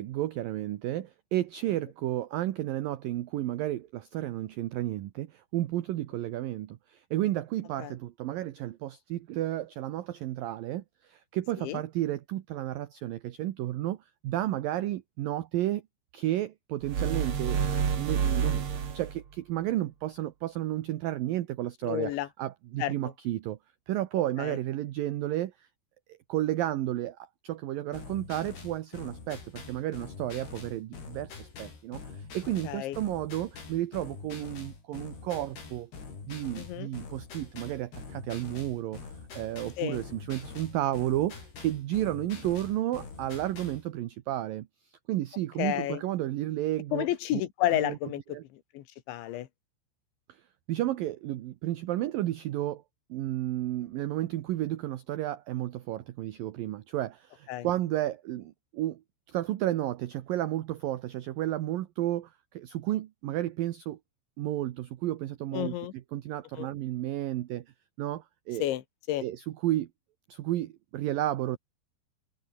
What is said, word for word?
Leggo chiaramente e cerco anche nelle note in cui magari la storia non c'entra niente, un punto di collegamento. E quindi da qui parte Okay. tutto. Magari c'è il post-it, c'è la nota centrale che poi fa Sì. partire tutta la narrazione che c'è intorno da magari note che potenzialmente non non cioè che che magari non possono possono non c'entrare niente con la storia Nulla, a di primo certo. acchito, però poi magari Okay. rileggendole, ehm, collegandole a ciò che voglio raccontare può essere un aspetto, perché magari una storia può avere diversi aspetti, no, e quindi in questo Okay. modo mi ritrovo con un con un corpo di Mh-mh. di post-it magari attaccati al muro, ehm, Sì. oppure semplicemente su un tavolo, che girano intorno all'argomento principale. Quindi sì, comunque in Okay. qualche modo li E come rileggo, mi decidi qual è l'argomento pri principale? Diciamo che l principalmente lo decido, mhmm, nel momento in cui vedo che una storia è molto forte, come dicevo prima, cioè Okay. quando è, mhmm, u tra tutte le note c'è quella molto forte, cioè c'è quella molto che su cui magari penso molto, su cui ho pensato molto, Mh-mh. che continua a Mh-mh. tornarmi in mente, no, e Sì, sì. e su cui su cui rielaboro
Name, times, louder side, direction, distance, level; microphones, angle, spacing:
voice 1, 0.0-14.0 14.2-15.8 16.1-17.6 18.0-22.1 22.4-23.6 23.9-25.7 26.3-27.2 27.4-35.9 36.3-47.1 47.3-47.4 47.7-48.0 48.3-48.4 50.3-50.4 50.7-52.8 53.1-59.0 59.3-64.0 64.4-65.8 66.1-67.7 68.0-68.7 69.2-69.9 70.3-71.6, right 14 dB, 70° right, 2.2 m, -32 dB
sound 1, 16.8-19.2, right 7 dB, 50° right, 1.7 m, -28 dB
voice 2, 21.8-22.3 22.8-22.9 24.4-24.6 32.6-33.0 36.6-36.9 39.8-40.0 45.6-46.0 46.9-48.2 48.5-49.5 57.5-57.7 65.5-65.9 66.6-66.7 68.6-68.8 69.1-69.2, left 14 dB, 75° left, 3.9 m, -31 dB
sound 2, 27.9-43.9, left 4 dB, 60° left, 8.9 m, -45 dB
omnidirectional pair, 5.4 m